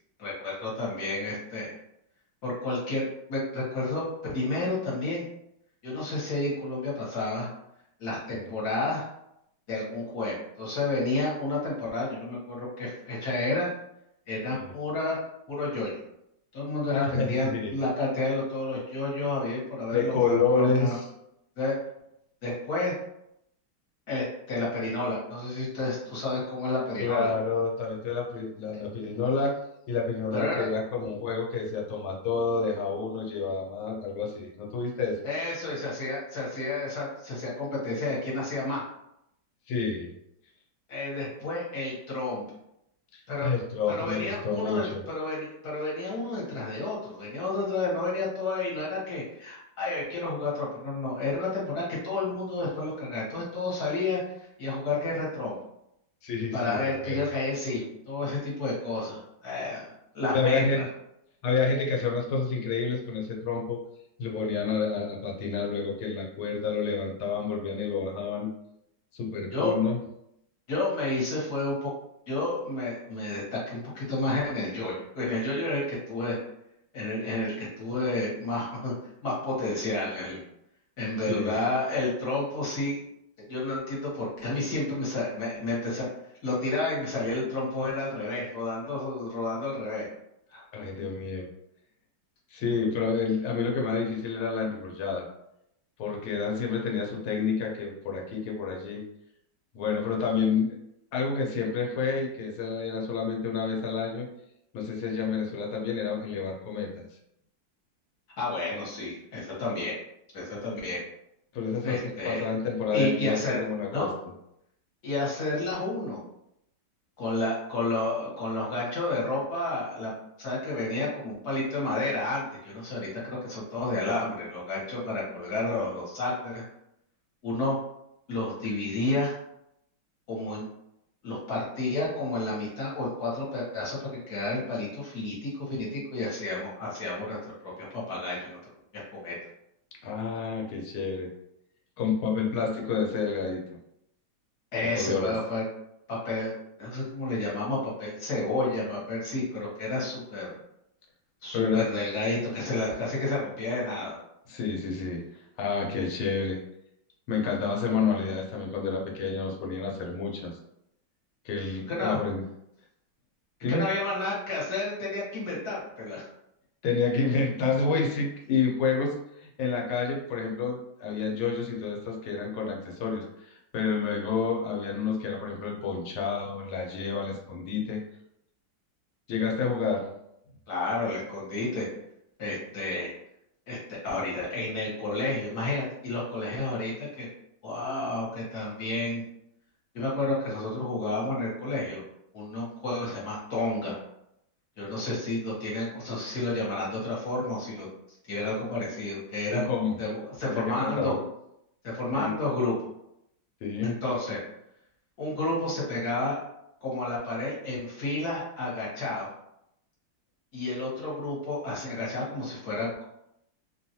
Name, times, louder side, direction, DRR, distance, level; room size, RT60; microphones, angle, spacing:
voice 1, 0.2-1.7 2.4-3.0 3.3-5.2 5.8-7.5 8.0-9.1 9.7-13.7 14.3-15.2 15.5-16.0 16.5-21.0 21.6-21.8 22.4-22.9 24.1-27.3 30.3-30.7 35.2-38.8 40.9-42.4 43.3-43.5 43.9-55.6 56.5-60.9 69.5-69.7 70.7-71.9 72.3-76.4 76.9-78.9 79.2-80.4 81.0-83.0 83.5-86.0 86.4-90.1 90.5-90.6 108.4-110.0 110.3-111.0 111.8-112.5 112.9-113.6 113.9-114.1 115.0-116.2 117.2-120.1 120.4-126.6 127.4-127.8 128.3-129.3 130.3-130.6 131.2-138.6 139.1-139.3 144.7-145.6 146.1-150.6 151.4-154.2 161.9-162.2 163.7-166.2 180.7-181.9 182.4-183.1 183.7-183.8 184.0-187.3 187.6-189.2 189.9-192.0 192.3-194.0 194.8-197.9 198.3-199.6 200.0-201.2 201.9-202.9 203.8-204.4 205.2-206.4 206.8-209.3 210.5-213.1, left 2 dB, 55° left, -6 dB, 1.4 m, -31 dB
voice 2, 16.9-17.7 19.9-20.9 27.0-29.5 29.9-35.2 39.7-40.1 43.1-45.0 56.2-57.2 60.3-60.9 61.4-63.8 64.2-68.5 69.1-70.0 81.3-81.5 90.7-91.5 92.5-95.3 96.0-99.0 99.7-100.7 101.1-104.3 104.7-107.1 111.5-114.1 140.0-141.3 142.0-143.6 144.9-145.3 151.5-151.8 154.5-155.2 155.6-156.6 157.3-160.5 161.4-162.4 163.6-163.8 166.8-169.2 169.6-178.0 179.3-180.1 199.5-200.0 200.6-201.1 202.1-202.3 203.6-204.0, left 5 dB, 80° left, -1 dB, 1.5 m, -29 dB
3.3 x 2.3 x 2.7 m, 0.80 s
omnidirectional pair, 2.3 m